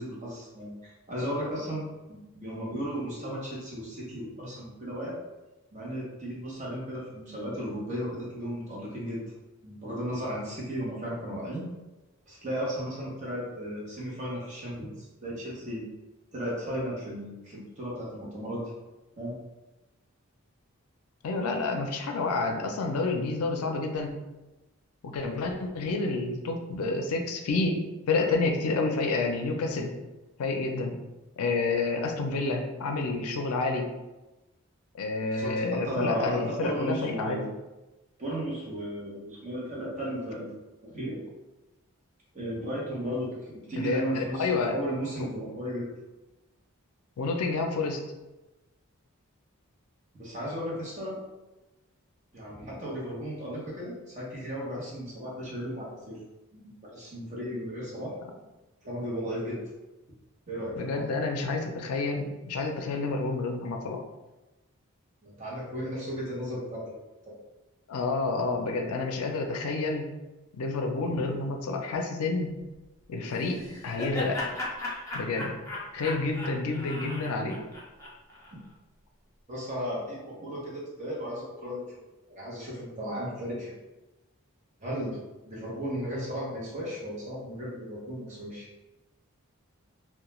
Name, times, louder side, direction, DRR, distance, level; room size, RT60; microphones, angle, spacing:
voice 1, 0.0-5.2 5.7-9.2 9.6-11.7 12.3-15.8 16.3-18.7 19.2-19.3 35.4-37.5 38.2-40.5 40.8-41.3 42.3-45.9 50.1-51.2 52.3-56.2 56.5-58.2 58.8-59.6 60.5-61.1 65.2-67.0 67.2-67.3 71.1-71.4 79.5-82.0 82.3-83.7 84.8-85.2 85.5-88.7, equal, 35° right, -5 dB, 0.7 m, -35 dB
voice 2, 21.2-24.1 25.0-29.9 30.4-31.0 31.4-33.9 34.9-37.4 43.8-44.8 47.2-48.0 60.8-64.0 67.9-70.1 70.5-72.5 73.1-74.4 75.1-75.5 75.9-77.6, left 3 dB, 85° left, 4 dB, 0.4 m, -29 dB
Laughter, 73.3-78.5, left 2 dB, 15° left, 0.3 m, -37 dB
2.2 x 2.1 x 3.0 m, 1.1 s
head